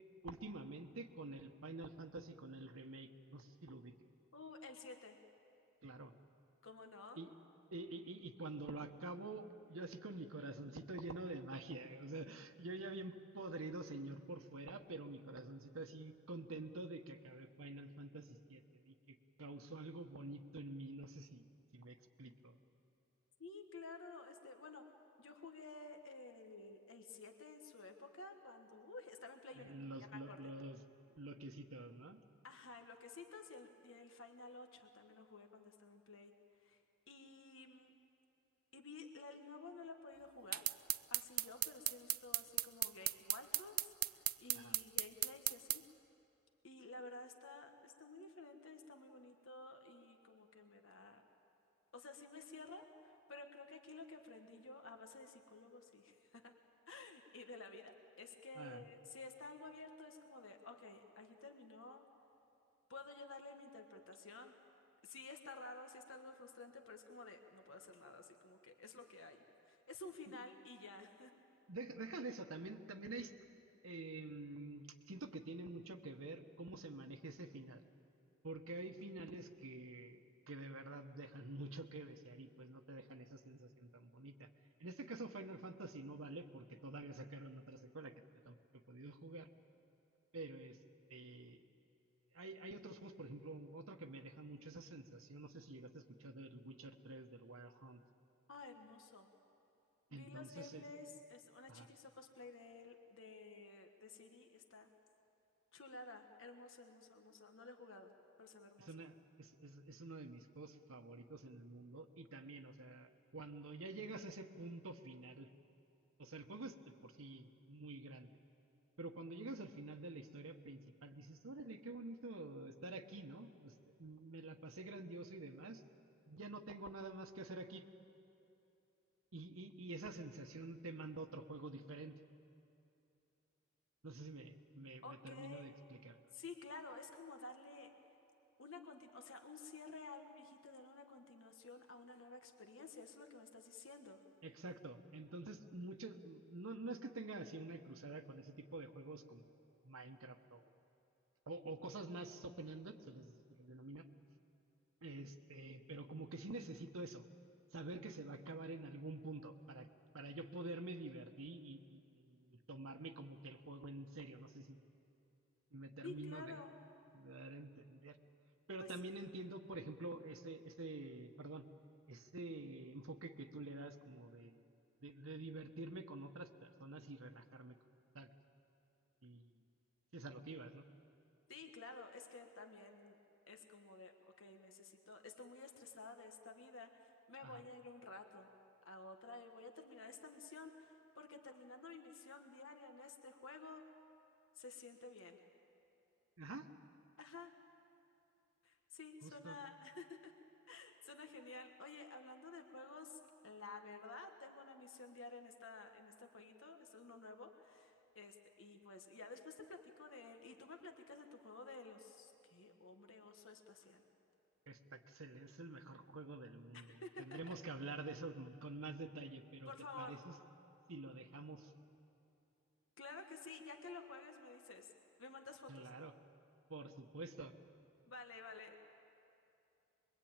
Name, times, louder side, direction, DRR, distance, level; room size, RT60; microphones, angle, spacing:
voice 1, 0.2-3.9 5.8-6.1 7.2-7.3 7.7-21.4 21.7-22.6 29.6-30.8 31.1-32.2 44.5-44.8 58.5-58.8 70.3-70.4 71.7-73.3 73.8-77.8 78.4-84.5 84.8-88.1 88.4-89.5 90.3-90.8 91.1-91.6 92.3-98.0 100.1-100.8 101.7-101.9 108.8-115.5 116.2-118.3 119.0-125.8 126.3-127.8 129.3-132.2 134.0-136.2 144.4-149.5 149.8-150.7 151.5-154.0 155.0-157.2 157.7-159.9 160.1-164.8 165.7-166.6 167.1-168.2 168.7-171.7 172.1-174.7 175.0-177.8 178.1-178.3 179.2-179.5 180.1-180.8 187.4-187.6 196.4-196.7 199.2-199.6 214.7-219.7 220.0-220.3 220.9-221.7 225.7-226.1 226.7-227.5, right 2 dB, 85° right, 5 dB, 1.2 m, -49 dB
voice 2, 4.3-5.2 6.6-7.2 23.4-24.8 25.2-29.7 30.0-30.5 32.4-36.3 36.6-36.8 37.1-37.9 38.7-40.6 41.1-43.9 44.4-45.8 46.6-51.2 51.9-56.5 56.9-62.0 62.9-64.5 65.0-71.3 98.5-99.3 100.1-104.9 105.7-108.1 108.4-108.9 135.0-135.7 136.3-137.9 138.6-144.2 166.0-166.7 168.8-169.1 181.5-183.2 183.5-188.5 188.8-193.8 194.5-195.4 197.2-197.5 198.6-200.3 200.7-214.0 216.7-217.6 219.7-220.2 223.0-224.9 225.2-225.9 228.1-228.8, left 3 dB, 70° left, 5 dB, 1.4 m, -53 dB
sound 1, 40.5-45.8, right 14 dB, 45° right, 0.5 m, -37 dB
24.5 x 22.0 x 8.9 m, 2.7 s
head